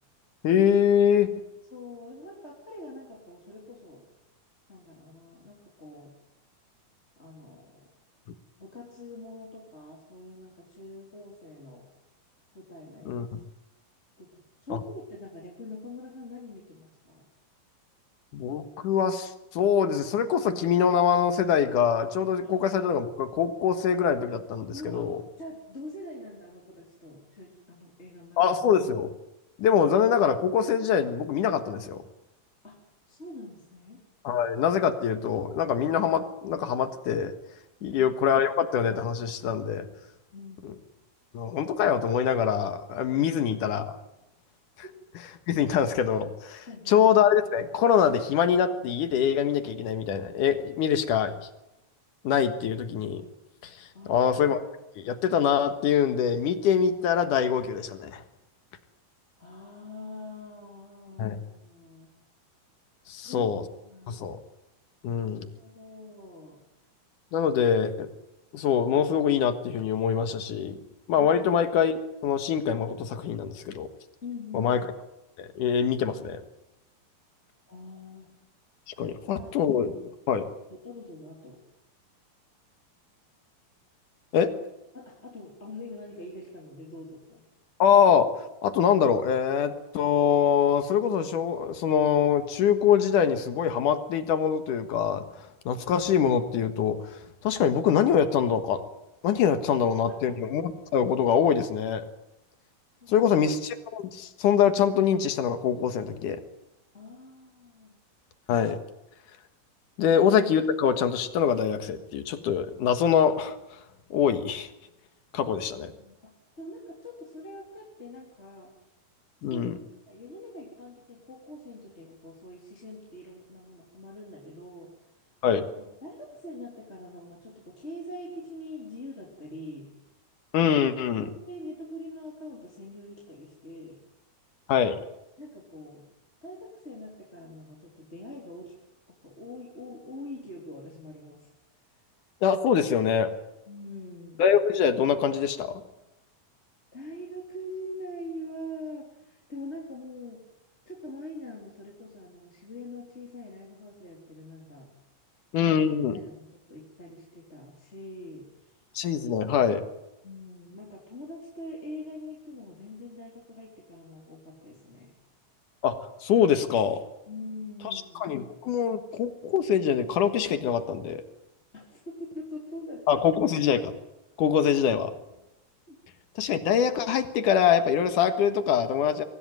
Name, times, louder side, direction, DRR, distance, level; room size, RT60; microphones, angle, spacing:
voice 1, 0.4-1.3 13.1-13.4 14.7-14.8 18.3-25.2 28.4-29.1 29.6-32.0 34.2-37.3 37.8-39.9 40.6-40.7 41.3-43.9 45.5-51.5 52.2-53.3 53.8-54.6 55.0-58.2 61.2-61.4 63.1-63.6 64.1-64.4 65.0-65.5 67.3-68.1 68.5-70.8 71.1-73.9 74.5-74.8 75.4-76.4 79.0-80.5 84.3-84.5 87.8-95.2 95.7-98.8 99.2-102.0 103.1-106.4 108.5-108.8 110.0-113.6 114.1-114.7 115.3-115.9 119.4-119.7 125.4-125.6 130.5-131.3 134.7-135.0 142.4-143.3 144.4-145.8 155.5-156.2 158.9-159.8 165.8-166.0 166.2-167.0 167.8-171.2 173.1-173.9 174.4-175.1 176.4-179.2, left 8 dB, 65° left, 10 dB, 2.8 m, -24 dB
voice 2, 1.7-4.0 4.7-6.1 7.2-7.9 8.6-11.9 12.5-13.4 14.2-17.3 22.4-22.5 24.7-28.6 32.6-32.8 33.1-34.0 37.8-38.0 40.3-40.7 44.8-44.9 46.7-47.0 53.9-54.5 59.4-62.1 63.1-63.5 63.8-64.4 65.5-66.6 74.2-74.8 77.7-78.3 79.0-79.6 80.7-81.6 84.9-87.5 100.1-100.2 103.0-103.3 106.9-108.0 115.9-118.7 119.4-119.6 120.1-124.9 125.5-125.6 126.0-129.9 131.1-134.0 135.4-136.0 136.4-138.8 139.1-141.5 143.7-144.4 146.9-150.4 150.9-154.9 156.1-158.6 160.2-165.1 167.3-168.4 171.7-173.2 175.9-176.0, left 1 dB, 20° left, -2 dB, 3.4 m, -43 dB
24.0 x 17.0 x 9.4 m, 0.93 s
omnidirectional pair, 4.2 m